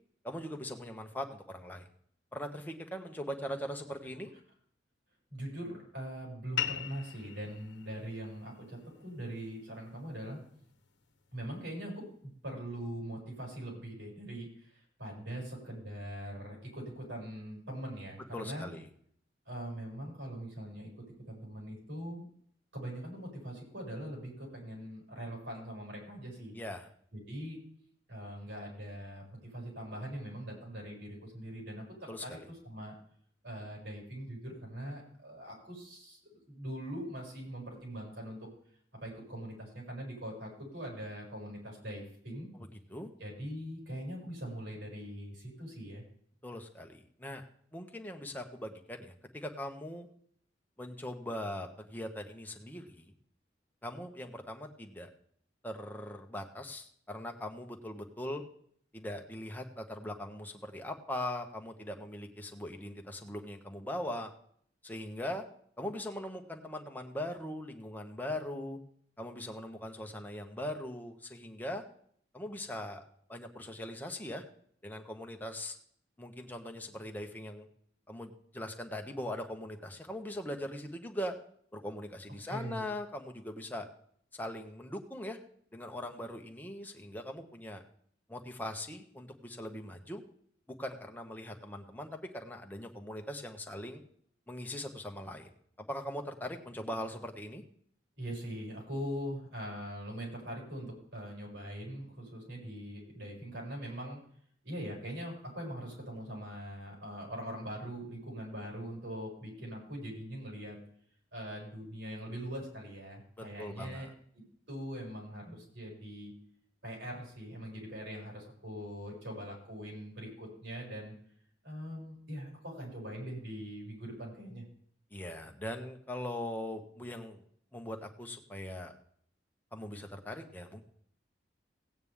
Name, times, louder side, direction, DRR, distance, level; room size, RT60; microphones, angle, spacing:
voice 1, 0.2-1.8 2.3-4.3 18.3-18.9 26.5-26.9 32.1-32.5 42.5-43.1 46.4-47.4 47.7-50.1 50.8-53.1 53.8-55.1 55.6-58.4 58.9-64.3 64.8-65.4 65.8-68.8 69.2-71.8 72.3-73.0 73.3-74.4 74.8-75.7 76.2-77.7 78.1-81.3 81.7-83.9 84.3-85.4 85.7-87.8 88.3-90.2 90.7-94.0 94.5-95.5 95.8-97.6 113.4-114.1 125.1-127.4 127.7-128.9 129.7-130.8, left 1 dB, 10° left, 3 dB, 1.2 m, -41 dB
voice 2, 5.3-10.4 11.3-18.7 19.4-20.9 21.3-22.3 22.7-26.5 27.1-27.6 28.1-32.9 33.4-36.2 36.5-38.4 39.0-42.5 43.2-46.0 82.5-82.8 98.2-104.2 104.6-110.8 111.3-114.1 114.7-116.3 116.8-121.1 121.6-124.6, equal, 75° right, -2 dB, 6.5 m, -42 dB
sound 1, 6.6-11.6, left 9 dB, 75° left, 1.1 m, -42 dB
16.5 x 9.3 x 3.6 m, 0.63 s
head